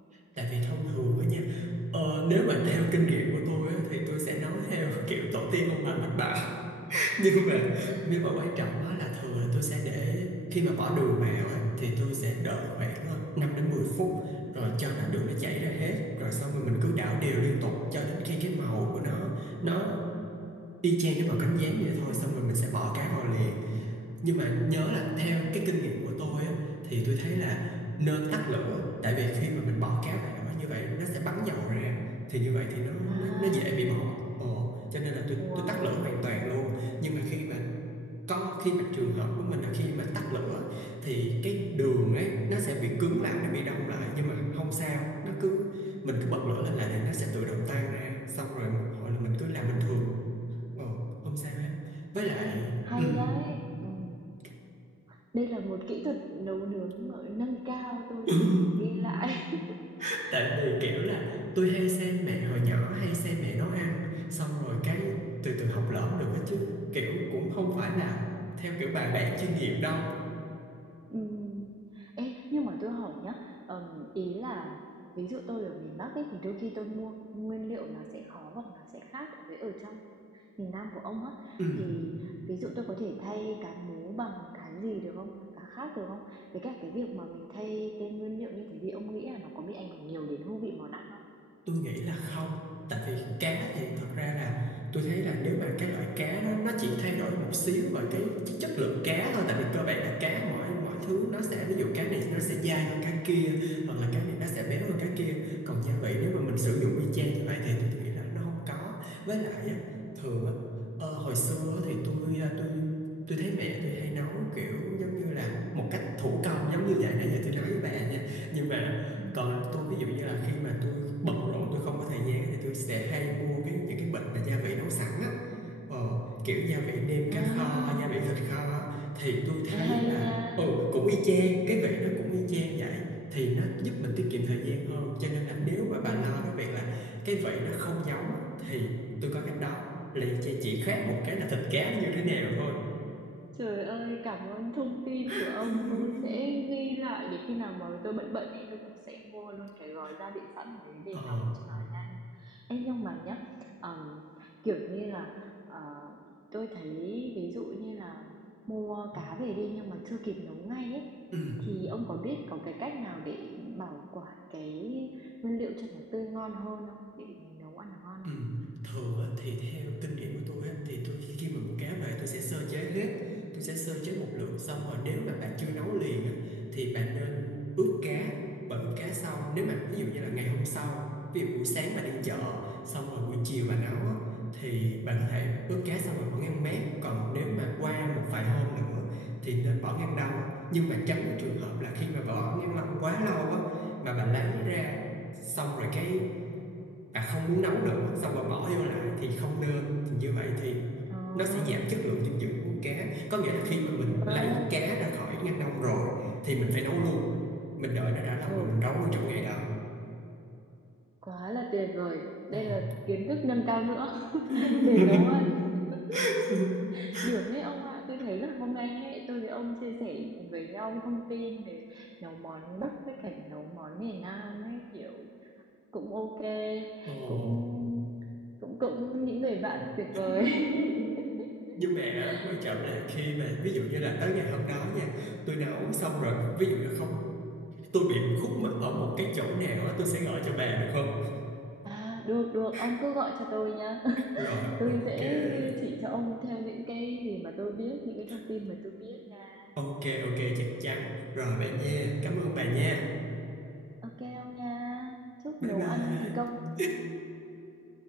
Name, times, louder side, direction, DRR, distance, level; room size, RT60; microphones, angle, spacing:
voice 1, 0.4-6.5 6.9-20.0 20.8-23.9 24.2-32.0 32.3-37.7 38.3-50.1 50.8-53.3 58.3-58.8 60.0-65.2 65.4-68.3 68.6-70.1 81.6-81.9 91.7-92.6 92.9-109.9 110.1-110.6 111.0-113.0 113.3-125.4 125.9-130.3 130.6-139.9 140.1-142.8 145.3-146.2 151.1-151.6 159.1-159.2 161.3-161.7 168.2-168.6 168.8-178.4 178.7-181.1 181.3-184.2 184.5-195.0 195.4-196.3 197.1-200.9 201.3-207.3 207.8-209.7 212.5-212.8 214.5-215.3 216.1-216.8 217.1-217.3 227.1-227.6 230.3-231.1 231.8-237.2 237.9-241.3 242.7-242.9 244.4-245.7 249.8-253.0 255.6-256.4 256.8-256.9, right 1 dB, 35° right, 1 dB, 1.2 m, -31 dB
voice 2, 33.0-33.7 35.4-36.1 52.2-54.3 55.1-58.3 58.8-59.7 60.2-60.4 65.1-65.3 67.8-68.2 71.1-74.8 75.2-91.2 119.2-119.4 127.3-128.2 129.7-130.7 135.6-136.7 143.5-158.3 158.7-161.0 161.6-168.3 201.1-201.9 204.1-204.9 208.5-208.8 211.2-215.6 216.1-216.4 216.9-225.5 225.9-228.1 228.6-231.0 231.4-231.5 232.2-232.6 241.8-249.8 254.0-255.2 255.4-256.6, right 1 dB, 20° right, 4 dB, 0.4 m, -36 dB
9.7 x 9.0 x 3.7 m, 2.8 s
head